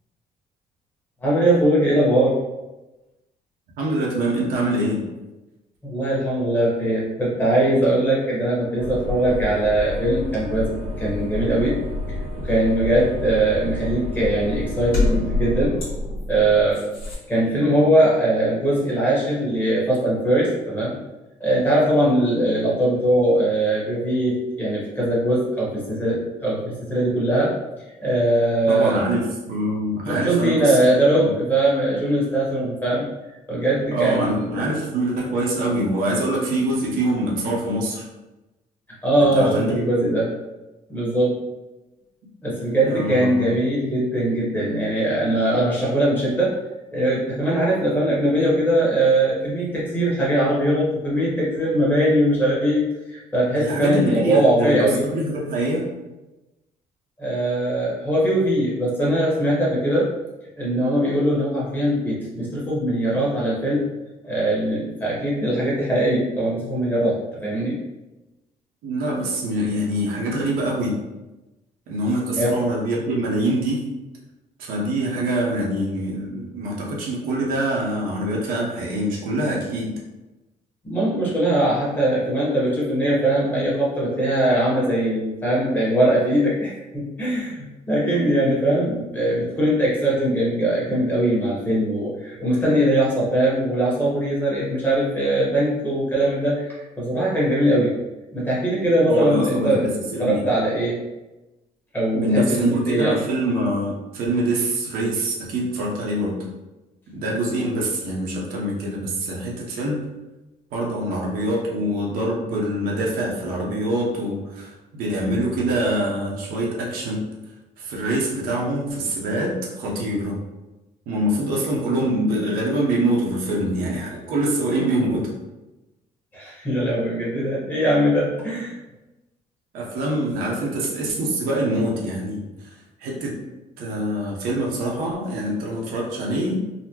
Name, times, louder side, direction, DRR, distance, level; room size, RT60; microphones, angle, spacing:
voice 1, 1.2-2.4 5.8-11.8 12.3-15.7 16.3-16.8 17.3-20.9 21.4-27.6 28.0-29.0 30.1-33.0 33.5-34.6 39.0-40.3 40.9-41.4 42.4-46.5 46.9-55.0 57.2-60.1 60.6-63.9 64.2-67.8 72.4-72.6 80.8-98.0 98.3-99.9 100.2-101.0 101.9-103.2 126.3-128.8, right 1 dB, 10° left, -6 dB, 1.2 m, -21 dB
voice 2, 3.8-5.0 28.7-30.8 31.2-31.3 33.9-38.1 39.3-39.8 42.8-43.5 53.5-55.8 68.8-71.0 71.9-73.8 74.6-80.0 99.1-100.4 102.1-106.5 107.1-110.0 110.7-117.2 117.8-120.4 121.1-125.3 129.7-132.7 133.0-133.4 133.8-136.6, right 1 dB, 85° right, -3 dB, 0.8 m, -24 dB
sound 1, 8.8-17.2, left 2 dB, 70° left, 1.2 m, -28 dB
4.0 x 2.1 x 2.9 m, 1.0 s
cardioid pair, 145°, 15 cm